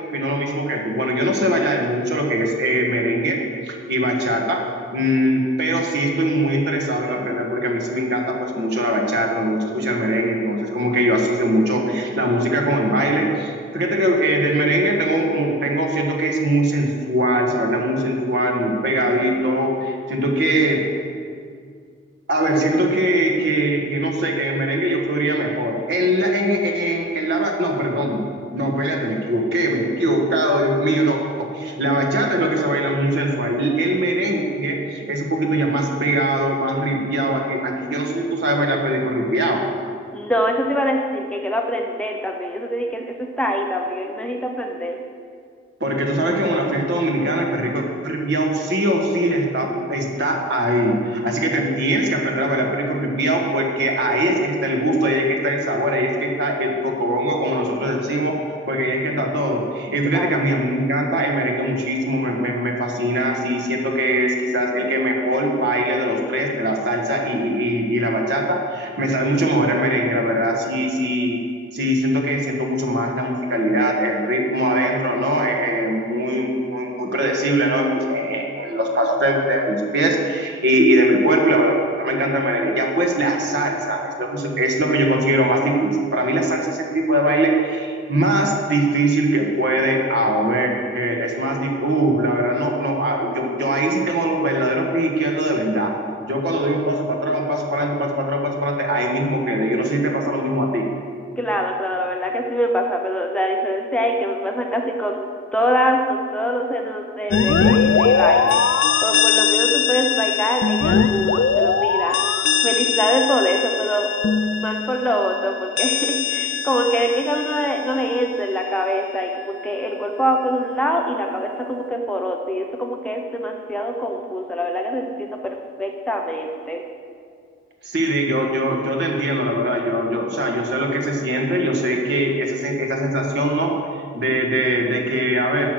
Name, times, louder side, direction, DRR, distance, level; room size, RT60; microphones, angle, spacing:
voice 1, 0.1-3.4 3.7-4.6 4.9-20.8 22.3-28.2 28.5-39.6 45.8-58.3 58.7-71.4 71.7-95.9 96.3-100.8 127.8-133.7 134.1-135.7, right 1 dB, 65° right, 1 dB, 1.5 m, -21 dB
voice 2, 40.1-45.0 60.1-60.3 101.4-108.6 109.0-112.2 112.6-114.1 114.6-126.8, equal, 5° left, 2 dB, 0.6 m, -23 dB
Fantasy Machine, 107.3-118.9, left 7 dB, 90° left, 0.4 m, -20 dB
12.0 x 5.7 x 6.4 m, 2.2 s
head